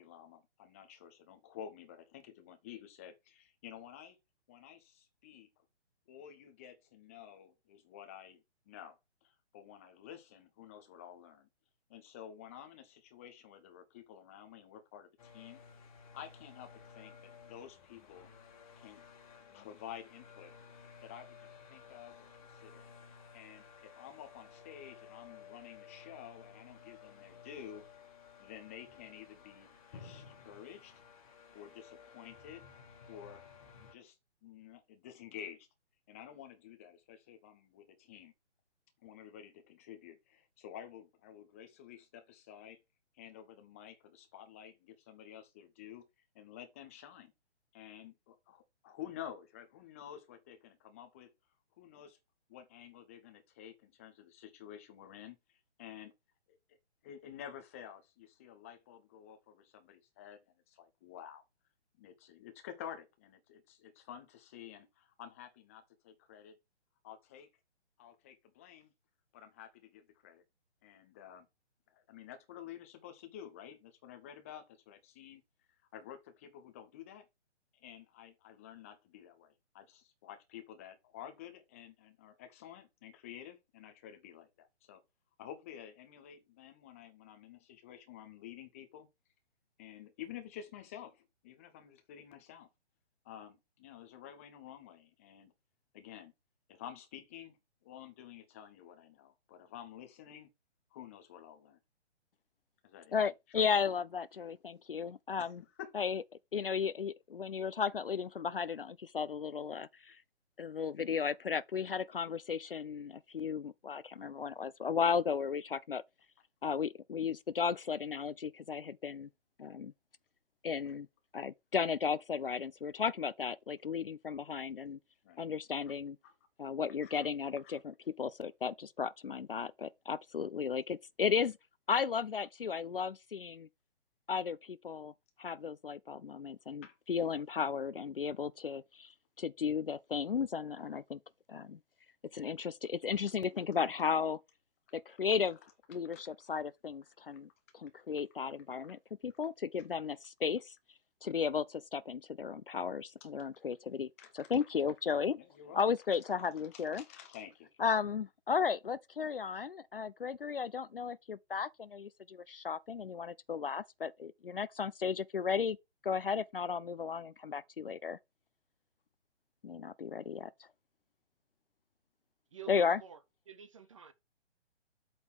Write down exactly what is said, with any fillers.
Lama. I'm not sure, so don't quote me, but I think it's one he who said, you know, when I when I speak, all you get to know is what I know. But when I listen, who knows what I'll learn. And so when I'm in a situation where there are people around me and we're part of a team, I can't help but think that those people can provide input that I would just think of or consider. And if I'm up on stage and I'm running the show and I don't give them their due, then they can either be discouraged or disappointed or just disengaged. And I don't want to do that, especially if I'm with a team. I want everybody to contribute. So I will I will gracefully step aside, hand over the mic or the spotlight, give somebody else their due, and let them shine. And who knows, right? Who knows what they're going to come up with? Who knows what angle they're going to take in terms of the situation we're in? And it, it never fails. You see a light bulb go off over somebody's head, and it's like, wow. It's it's cathartic, and it's it's it's fun to see. And I'm happy not to take credit. I'll take I'll take the blame, but I'm happy to give the credit. And uh, I mean, that's what a leader's supposed to do, right? That's what I've read about. That's what I've seen. I've worked with people who don't do that, and I, I've learned not to be that way. I've watched people that are good and, and are excellent and creative, and I try to be like that. So I hopefully I emulate them when I when I'm in the situation where I'm leading people, and even if it's just myself, even if I'm just leading myself, um, you know, there's a right way and a wrong way. And again, if I'm speaking, all I'm doing is telling you what I know. But if I'm listening, who knows what I'll learn. Is that it? Right. Yeah, I love that, Joey. Thank you. Um, I, you know, you, you, when you were talking about leading from behind, I don't know if you saw the little, uh, the little video I put up. We had a conversation a few, well, I can't remember when it was, a while ago, where we were talking about, uh, we we used the dog sled analogy because I had been um, in, I'd done a dog sled ride, and so we were talking about that, like leading from behind and right. understanding uh, what you're getting out of different people. So that just brought to mind that. But absolutely, like it's, it is. I love that too. I love seeing other people have those light bulb moments and feel empowered and be able to to do the things. And and I think um, it's an interest. It's interesting to think about how the creative leadership side of things can can create that environment for people, to give them the space to be able to step into their own powers and their own creativity. So thank you, Joey. Always great to have you here. Thank you. Um, all right, let's carry on. Uh, Gregory, I don't know if you're back. I know you said you were shopping and you wanted to go last, but you're next on stage. If you're ready, go ahead. If not, I'll move along and come back to you later. May not be ready yet. Yield there you are. More. Give me some time.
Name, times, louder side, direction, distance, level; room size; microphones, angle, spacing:
voice 1, 0.0-4.2 4.5-5.5 6.1-9.0 9.2-11.5 11.9-15.6 16.1-18.3 18.8-19.0 19.5-20.5 21.0-22.9 23.3-27.9 28.4-31.0 31.5-32.6 33.1-33.5 33.8-34.1 34.4-35.7 36.1-38.3 39.0-42.8 43.1-46.0 46.3-47.3 47.7-51.3 51.8-52.2 52.5-56.1 56.5-56.6 57.0-60.4 60.7-61.4 61.9-66.6 67.0-67.5 68.0-68.9 69.3-70.4 70.8-71.5 71.9-75.4 75.9-77.3 77.7-85.0 85.4-89.1 89.8-92.7 93.2-95.5 95.9-96.3 96.7-100.5 100.9-101.8 102.8-103.2 103.5-103.9 105.4-105.5 105.8-105.9 120.9-121.0 125.2-125.5 125.8-125.9 126.2-126.4 127.0-127.3 127.6-127.8 136.8-137.0 145.9-146.3 147.3-147.4 148.8-148.9 153.4-153.5 154.2-154.6 155.4-155.8 156.1-157.7, left 10 dB, 15° left, 0.7 m, -51 dB
sound 1, 15.2-34.0, left 6 dB, 30° left, 1.7 m, -55 dB
voice 2, 103.1-105.6 105.9-106.2 106.5-110.2 110.6-116.0 116.6-119.3 119.6-119.9 120.6-121.1 121.3-125.0 125.4-126.2 126.6-131.6 131.9-133.7 134.3-135.1 135.4-139.1 139.4-141.2 141.5-141.8 142.3-144.4 144.9-145.6 145.9-150.8 151.2-154.1 154.3-155.4 155.7-157.0 157.8-165.8 166.0-168.2 169.6-170.7 172.7-173.0, left 6 dB, 55° left, 0.5 m, -35 dB
voice 3, 172.5-173.2 173.5-174.1, right 8 dB, 30° right, 0.7 m, -50 dB
8.1 x 4.0 x 6.4 m
figure-of-eight pair, 140°, 35 cm